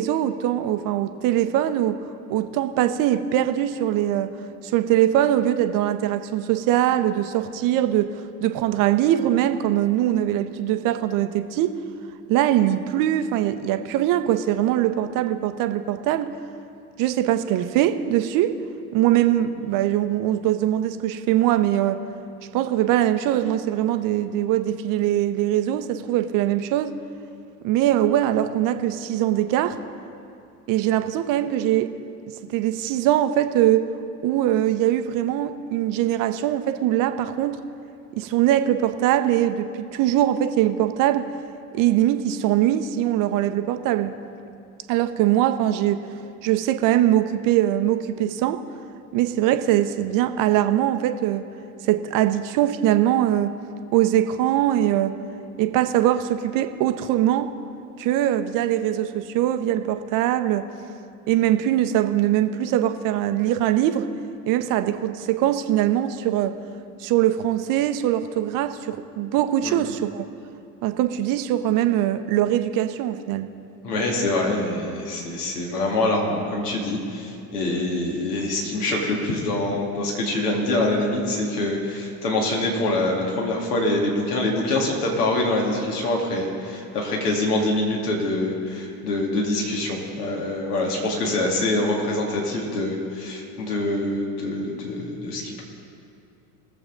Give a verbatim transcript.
au temps, au, enfin, au téléphone, au, au temps passé et perdu sur, les, euh, sur le téléphone au lieu d'être dans l'interaction sociale, de sortir, de, de prendre un livre même, comme nous on avait l'habitude de faire quand on était petit. Là, elle lit plus, enfin, il n'y a, a plus rien, quoi. C'est vraiment le portable, le portable, le portable. Je ne sais pas ce qu'elle fait dessus. Moi-même, bah, on, on doit se demander ce que je fais moi, mais euh, je pense qu'on ne fait pas la même chose. Moi, c'est vraiment des, des, ouais, défiler les, les réseaux. Ça se trouve, elle fait la même chose. Mais euh, ouais, alors qu'on n'a que six ans d'écart. Et j'ai l'impression quand même que j'ai... c'était les six ans, en fait, euh, où il euh, y a eu vraiment une génération, en fait, où là, par contre, ils sont nés avec le portable et depuis toujours, en fait, il y a eu le portable. Et limite, ils s'ennuient si on leur enlève le portable. Alors que moi, enfin, j'ai, je sais quand même m'occuper, euh, m'occuper sans. Mais c'est vrai que ça, ça devient alarmant, en fait, euh, cette addiction, finalement, euh, aux écrans et, euh, et pas savoir s'occuper autrement que euh, via les réseaux sociaux, via le portable. Et même plus ne, savoir, ne même plus savoir faire un, lire un livre. Et même ça a des conséquences, finalement, sur, euh, sur le français, sur l'orthographe, sur beaucoup de choses, sur... comme tu dis, sur même euh, leur éducation au final. Oui, c'est vrai, c'est, c'est vraiment alarmant, comme tu dis. Et, et ce qui me choque le plus dans, dans ce que tu viens de dire, à la limite, c'est que tu as mentionné pour la, la première fois les, les bouquins. Les bouquins sont apparus dans la discussion après, après quasiment dix minutes de, de, de discussion. Euh, voilà, je pense que c'est assez représentatif de, de, de, de, de ce qui peut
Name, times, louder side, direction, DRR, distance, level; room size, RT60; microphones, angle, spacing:
voice 1, 0.0-2.0 2.3-4.3 4.6-11.8 12.3-16.3 17.0-18.6 18.9-22.0 22.5-27.0 27.6-29.8 30.7-31.9 32.5-33.8 34.2-37.6 38.1-41.3 41.7-44.1 44.9-46.0 46.4-48.6 49.1-51.5 51.8-53.5 53.9-55.2 55.6-57.5 58.0-60.7 61.3-64.1 64.5-66.6 67.0-70.3 70.8-73.5, right 12 dB, 40° right, 9 dB, 0.8 m, -22 dB
voice 2, 73.8-95.6, left 2 dB, 70° left, -1 dB, 2.3 m, -25 dB
20.0 x 7.7 x 3.9 m, 2.5 s
figure-of-eight pair, 70°, 49 cm